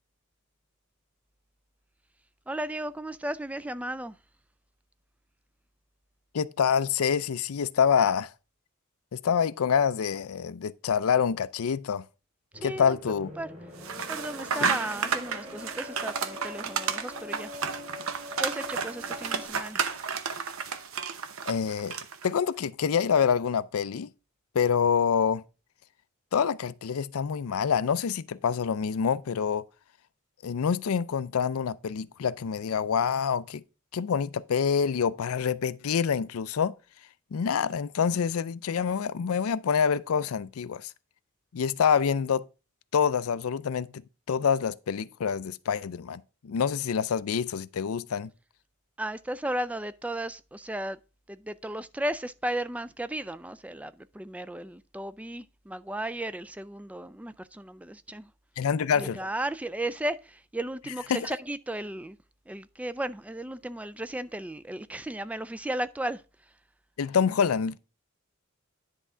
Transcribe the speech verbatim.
Hola Diego, ¿cómo estás? Me habías llamado. ¿Qué tal, Ceci? Sí, estaba, estaba ahí con ganas de, de charlar un cachito. Sí, ¿Qué no tal te tú? preocupes. Perdón, estaba haciendo unas cositas, estaba con mi teléfono lejos, pero ya. Puede ser que pase este fin de semana. Eh, te cuento que quería ir a ver alguna peli, pero toda la cartelera está muy mala. No sé si te pasa lo mismo, pero eh, no estoy encontrando una película que me diga, wow, qué, qué bonita peli, o para repetirla incluso. Nada, entonces he dicho, ya me voy a, me voy a poner a ver cosas antiguas. Y estaba viendo todas, absolutamente todas las películas de Spider-Man. No sé si las has visto, si te gustan. Ah, estás hablando de todas, o sea, de, de todos los tres Spider-Mans que ha habido, ¿no? O sea, el, el primero, el Tobey Maguire, el segundo, no me acuerdo su nombre de ese chango. El Andrew El Garfield. Garfield, ese, y el último que es el changuito, el, el que, bueno, el último, el reciente, el, el que se llama el oficial actual. El Tom Holland.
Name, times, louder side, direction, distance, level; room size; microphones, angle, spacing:
voice 1, 2.5-4.2 12.6-13.0 13.4-13.5 14.1-17.5 18.4-19.8 49.0-51.0 51.3-58.3 58.9-62.2 62.5-66.2, right 1 dB, 5° right, 0.3 m, -35 dB
voice 2, 6.3-8.3 9.1-12.0 12.6-13.3 14.6-14.8 21.5-24.1 24.5-25.4 26.3-29.6 30.4-33.6 33.9-36.7 37.3-40.9 41.5-42.5 42.9-48.3 58.6-59.2 61.1-61.3 67.0-67.8, left 7 dB, 80° left, 0.4 m, -26 dB
sound 1, 12.5-19.5, left 2 dB, 35° right, 3.1 m, -44 dB
sound 2, 13.8-22.3, right 6 dB, 70° right, 0.8 m, -32 dB
10.5 x 3.6 x 5.5 m
head